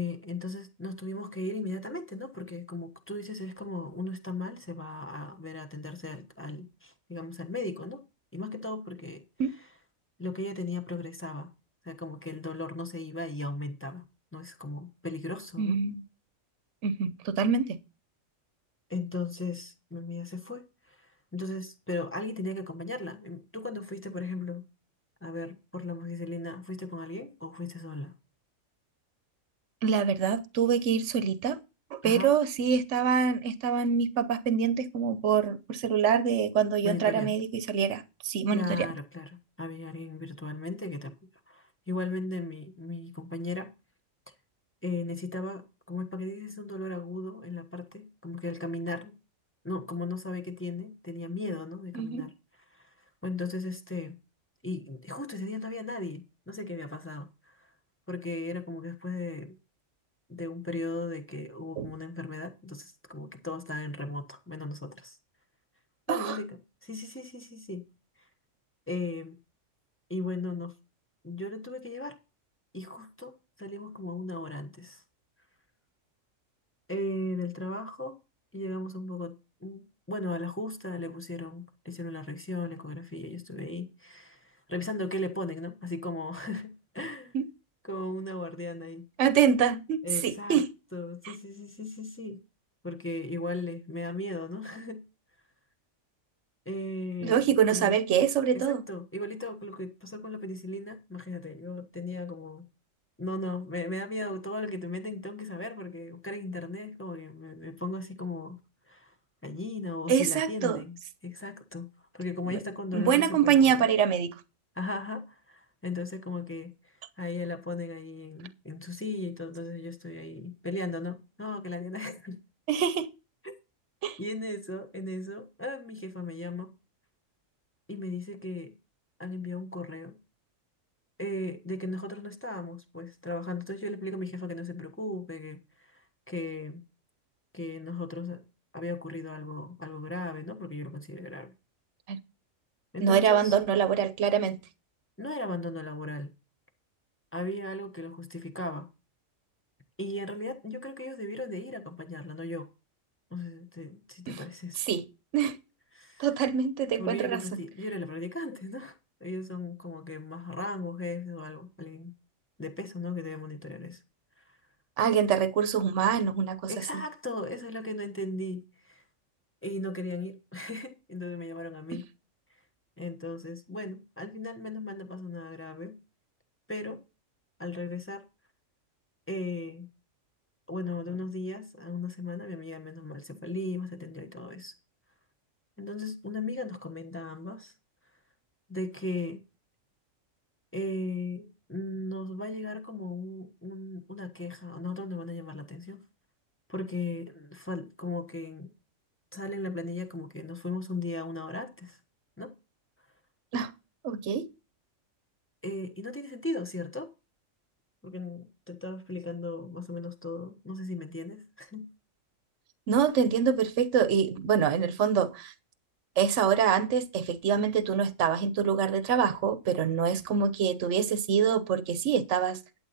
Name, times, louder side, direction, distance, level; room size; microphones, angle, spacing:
voice 1, 0.0-8.0 8.3-9.2 10.2-11.5 11.8-14.0 14.3-15.8 18.9-21.1 21.3-24.6 25.2-28.1 32.0-32.3 36.8-37.3 38.5-41.1 41.5-43.7 44.8-49.1 49.6-52.3 52.7-52.9 53.2-54.2 54.6-57.7 58.1-59.6 60.3-65.2 66.1-67.8 68.9-69.4 70.1-70.7 71.2-72.1 72.7-75.0 76.9-78.2 78.5-79.3 79.6-87.3 87.8-89.1 90.0-90.6 90.9-92.4 92.8-95.0 96.6-98.0 98.5-102.7 103.2-108.6 108.9-109.1 109.4-113.9 114.8-116.7 117.2-122.4 123.4-123.5 124.2-126.7 127.9-128.7 129.2-130.2 131.2-135.6 135.9-136.0 136.3-136.8 137.5-138.4 138.7-141.5 142.9-143.6 145.2-146.3 147.3-148.9 150.0-152.7 153.3-154.8 155.9-156.3 157.0-162.1 162.6-164.0 166.7-169.0 169.6-172.0 173.0-176.0 176.7-177.0 177.6-178.2 179.3-179.9 180.7-184.7 185.8-187.7 188.7-189.4 190.7-196.0 196.7-198.7 199.3-202.0 202.4-202.5 205.6-207.1 208.0-211.9, left 2 dB, 10° left, 1.0 m, -37 dB
voice 2, 15.6-16.0 16.8-17.8 29.8-31.6 31.9-38.9 51.9-52.2 61.8-61.9 66.1-66.4 87.3-87.4 89.2-90.7 97.2-98.8 110.1-110.8 112.5-112.6 112.9-114.3 122.7-123.1 124.0-124.2 142.1-142.2 143.0-144.6 154.3-154.4 154.8-155.0 155.3-155.6 156.2-157.4 165.0-166.7 203.5-203.7 204.0-204.4 212.9-215.5 216.2-222.6, right 7 dB, 70° right, 1.2 m, -25 dB
12.0 x 7.8 x 4.1 m
omnidirectional pair, 1.4 m